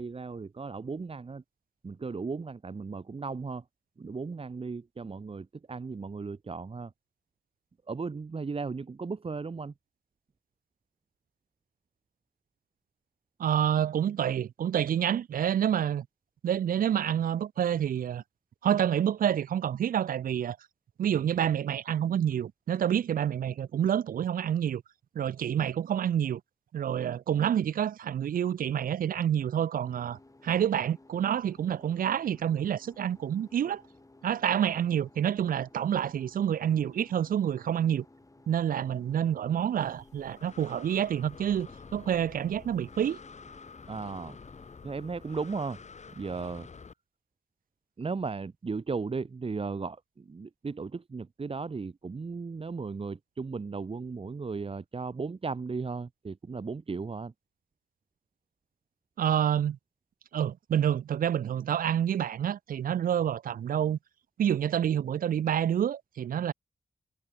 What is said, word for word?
rau thì có đậu bốn ngăn á, mình kêu đủ bốn ngăn tại mình mời cũng đông ha, bốn ngăn đi cho mọi người thích ăn gì mọi người lựa chọn ha. Ở bên Hai Di Lao hình như cũng có buffet đúng không anh? Ờ, cũng tùy cũng tùy chi nhánh, để nếu mà để, để nếu mà ăn ờ, buffet thì ờ, thôi tao nghĩ buffet thì không cần thiết đâu, tại vì ờ, ví dụ như ba mẹ mày ăn không có nhiều, nếu tao biết thì ba mẹ mày cũng lớn tuổi không có ăn nhiều, rồi chị mày cũng không ăn nhiều, rồi ờ, cùng lắm thì chỉ có thằng người yêu chị mày á thì nó ăn nhiều thôi, còn ờ, hai đứa bạn của nó thì cũng là con gái thì tao nghĩ là sức ăn cũng yếu lắm. Đó, tao mày ăn nhiều thì nói chung là tổng lại thì số người ăn nhiều ít hơn số người không ăn nhiều, nên là mình nên gọi món là là nó phù hợp với giá tiền hơn, chứ buffet cảm giác nó bị phí. À, thế em thấy cũng đúng ha. Giờ nếu mà dự trù đi thì ờ, gọi đi, đi tổ chức sinh nhật cái đó thì cũng nếu mười người trung bình đầu quân mỗi người ờ, cho bốn trăm đi ha thì cũng là bốn triệu hả anh? Ờ, ừ bình thường, thực ra bình thường tao ăn với bạn á thì nó rơi vào tầm đâu, ví dụ như tao đi hồi bữa tao đi ba đứa thì nó là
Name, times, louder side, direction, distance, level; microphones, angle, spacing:
voice 1, 0.0-1.4 1.8-3.6 4.0-6.9 7.9-9.7 43.9-44.4 44.8-45.8 46.1-46.7 48.0-57.3, right 4 dB, 40° right, 1.3 m, -36 dB
voice 2, 13.4-16.1 16.4-18.2 18.6-20.6 21.0-24.8 25.2-26.4 26.7-33.8 34.2-38.0 38.5-43.2 59.2-59.8 60.3-64.0 64.4-66.5, right 9 dB, 85° right, 0.6 m, -28 dB
sound 1, 29.8-44.8, left 2 dB, 25° left, 7.8 m, -57 dB
Breathing, 39.8-46.9, left 5 dB, 55° left, 2.8 m, -49 dB
cardioid pair, 70°, 14 cm